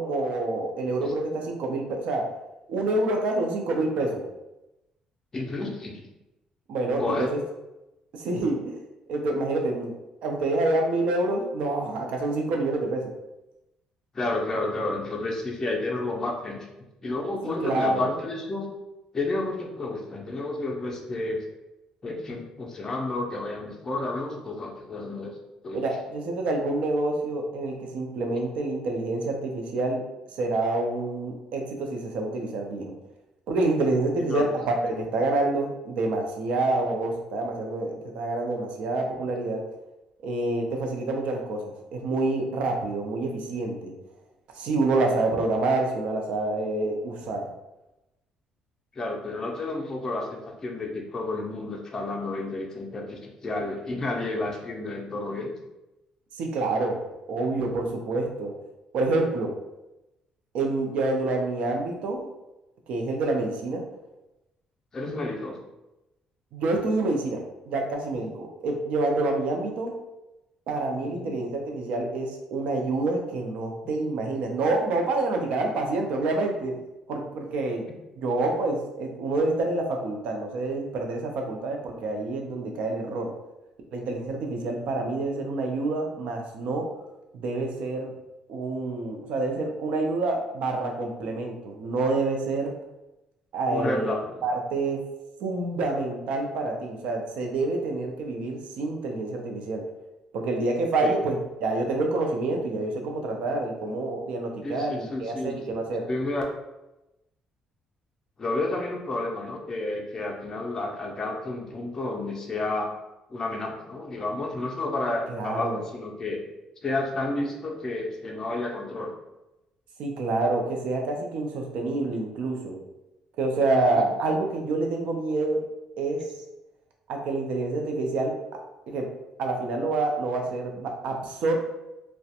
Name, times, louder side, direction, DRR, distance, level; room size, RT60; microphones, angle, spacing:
voice 1, 0.0-2.2 2.7-4.2 6.7-7.4 8.1-8.8 9.1-9.9 10.2-13.1 17.4-18.1 25.7-30.0 30.3-32.9 33.5-39.7 40.2-43.9 44.5-47.5 56.3-57.0 57.3-58.5 58.9-59.5 60.5-62.3 62.9-63.8 66.5-69.9 70.7-76.8 77.1-77.9 78.2-83.3 83.9-86.9 87.3-88.1 88.5-92.7 93.5-94.1 94.4-95.0 95.4-99.8 100.3-106.1 115.3-115.8 120.0-122.8 123.4-125.6 126.0-126.3 127.1-128.4 128.9-129.1 129.4-131.6, right 2 dB, 75° right, 2 dB, 0.5 m, -27 dB
voice 2, 5.3-6.1 7.0-7.3 14.1-16.7 17.0-18.7 19.1-21.4 22.0-25.4 25.6-25.8 34.3-34.4 48.9-55.6 64.9-65.6 71.0-71.3 93.7-94.4 101.0-101.1 104.6-105.5 106.1-106.4 108.4-112.9 113.3-116.4 116.8-119.1 123.7-124.1, left 2 dB, 25° left, 0 dB, 0.4 m, -31 dB
2.4 x 2.1 x 2.8 m, 0.95 s
cardioid pair, 140°, 2 cm